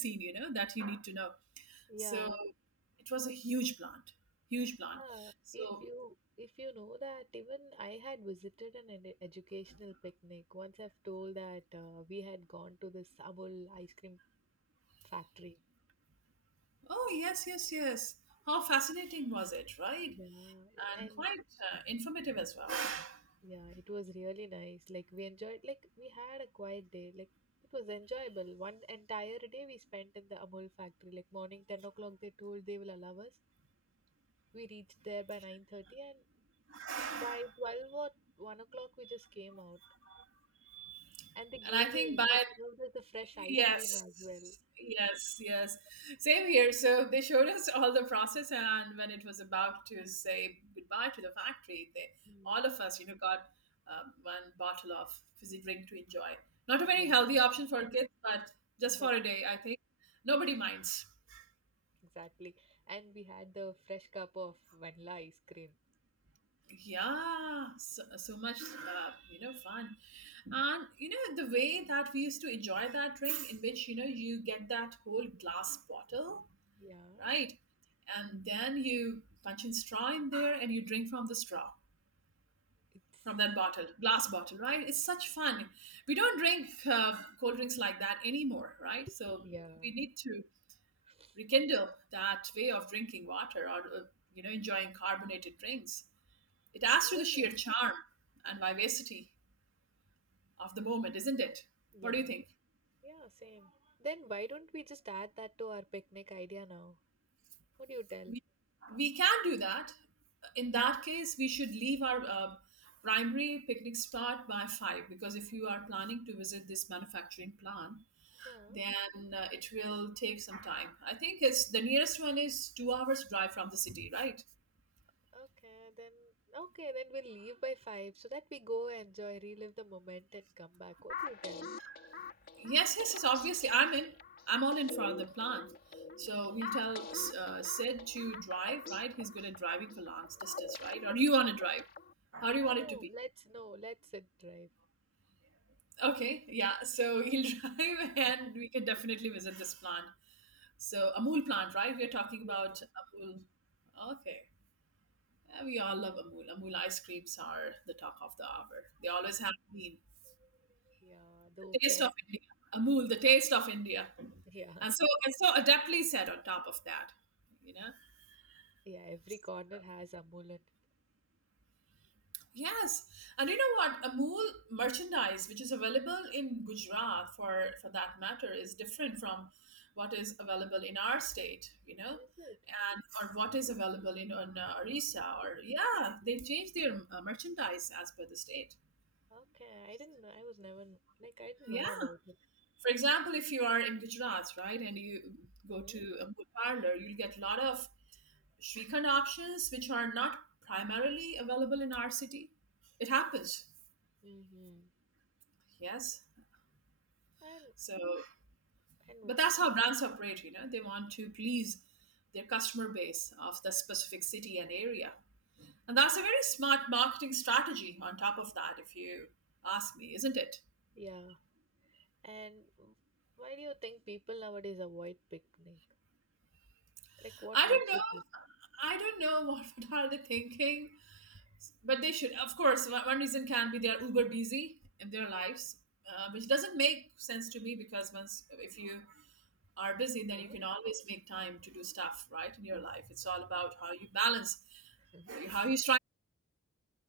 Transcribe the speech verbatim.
scene, you know, that you need to know. So Yeah. it was a huge plant, huge plant. Yeah, if So you if you know that even I had visited an ed- educational picnic once. I've told that uh, we had gone to the Amul ice cream factory. oh, yes, yes, yes. How fascinating was it, right? Yeah, And and quite uh, informative as well. yeah, it was really nice. Like we enjoyed, like we had a quiet day. Like it was enjoyable. One entire day we spent in the Amul factory. Like morning ten o'clock, they told they will allow us. We reached there by nine thirty, and by twelve or one o'clock we just came out. And they And I gave think us, they by served us the fresh ice cream as well. yes, yes, yes. Same here. So they showed us all the process, and when it was about to say goodbye to the factory, they Mm. all of us, you know, got um, one bottle of fizzy drink to enjoy. Not a very Yeah, healthy option for kids, but just for but a day, I think nobody minds. exactly. And we had the fresh cup of vanilla ice cream. Yeah, so, so much, uh, you know, fun. And, you know, the way that we used to enjoy that drink, in which, you know, you get that whole glass bottle, Yeah. right? And then you punch in straw in there and you drink from the straw, from It's that bottle, glass bottle, right? It's such fun. We don't drink uh, cold drinks like that anymore, right? So yeah. we need to rekindle that way of drinking water or, uh, you know, enjoying carbonated drinks. It adds to the Even sheer charm and vivacity of the moment, isn't it? What do you yeah. think? Yeah, same. Then why don't we just add that to our picnic idea now? What do you tell? We, we can do that. In that case, we should leave our uh, primary picnic spot by five because if you are planning to visit this manufacturing plant, Yeah. then uh, it will take some time. I think it's the nearest one is two hours drive from the city, right? Okay, then okay, then we'll leave by five so that we go enjoy, relive the moment and come back. What do you tell? Yes, yes, yes. Obviously, I'm in. I'm all in for the plan. So we'll tell uh, Sid to drive, right? He's good at driving for long distance, right? Or do you want to drive? How do you want it to No, be? let's no, let's sit drive. Okay, yeah. So he'll drive, and we can definitely visit this plant. So Amul plant, right? We're talking Yeah. about Amul. Okay. Yeah, we all love Amul. Amul ice creams are the talk of the hour. They always have been Yeah, the the taste of fresh. India. Amul, the taste of India. Yeah. And so and so adeptly said on top of that, you know. Yeah, every corner has Amul in it. Yes, and you know what? Amul merchandise, which is available in Gujarat, for for that matter, is different from what is available in our state. You know, Is it? and or what is available in on uh, Orissa, or yeah, they changed their uh, merchandise as per the state. Okay, I didn't know. I was never like I didn't know Yeah. about it. For example, if you are in Gujarat, right, and you go Hmm? to a Amul parlor, you'll get a lot of Shrikhand options which are not primarily available in our city. It happens. Mm-hmm. Yes. And So, but and that's how brands operate, you know. They want to please their customer base of the specific city and area. And that's a very smart marketing strategy on top of that, if you ask me, isn't it? yeah. And why do you think people nowadays avoid picnic? Like, what I don't makes know. you think? I don't know what, what are they thinking, but they should. Of course, one one reason can be they're uber busy in their lives, uh, which doesn't make sense to me because once if you are busy, then you can Huh? always make time to do stuff right in your life. It's all about how you balance, how you strike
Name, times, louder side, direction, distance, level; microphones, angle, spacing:
voice 1, 0.0-1.8 2.1-2.5 3.1-4.0 4.5-5.0 5.6-5.8 16.9-18.1 18.5-20.2 20.8-23.2 36.7-37.4 40.1-40.2 40.7-41.3 41.6-42.5 43.5-44.0 44.8-52.1 52.4-53.5 53.9-58.5 58.8-59.8 60.2-61.1 61.3-61.4 66.7-76.5 77.2-77.6 78.1-81.8 83.3-89.4 89.8-90.5 91.4-94.1 94.4-96.0 96.7-98.1 98.4-99.3 100.6-101.6 102.0-102.4 108.3-108.4 108.8-110.0 110.4-112.6 113.0-118.0 118.4-124.4 131.8-131.9 132.6-134.2 134.5-135.7 136.2-141.9 142.3-143.1 146.0-150.1 150.8-153.5 153.9-154.4 155.5-160.0 161.8-162.4 162.7-164.4 164.8-167.1 167.6-168.0 168.5-168.6 172.5-182.2 182.7-188.7 191.7-192.1 192.8-197.9 198.6-202.5 203.0-203.6 205.8-206.2 207.8-208.3 209.2-211.8 212.3-215.2 215.6-219.3 219.6-220.6 227.5-228.4 228.7-231.4 231.8-235.7 236.1-239.1 239.8-244.8 245.3-246.0, right 5 dB, 75° right, 2.5 m, -35 dB
voice 2, 1.9-2.4 5.0-14.2 15.0-15.6 20.1-21.3 23.4-27.3 27.7-33.3 34.5-36.2 37.1-39.8 41.3-44.6 52.2-52.6 57.0-57.1 58.9-59.1 62.1-65.7 76.8-77.3 83.1-83.2 89.1-89.9 91.1-91.3 97.0-97.5 101.9-102.3 103.0-107.0 107.8-108.4 118.4-118.8 125.3-132.0 140.7-140.8 142.6-144.7 148.2-148.3 152.4-152.8 159.0-159.1 160.2-160.5 160.9-162.1 164.5-164.9 168.8-170.6 179.0-179.2 182.1-182.6 185.4-185.5 189.3-192.3 195.7-196.1 204.2-204.9 207.4-207.7 209.0-209.3 220.9-221.4 222.2-223.0 223.4-225.8 227.2-227.8 228.1-228.2 235.3-235.4 240.2-240.6 245.1-245.3, right 2 dB, 30° right, 8.0 m, -46 dB
sound 1, 131.1-142.1, left 5 dB, 45° left, 3.0 m, -45 dB
head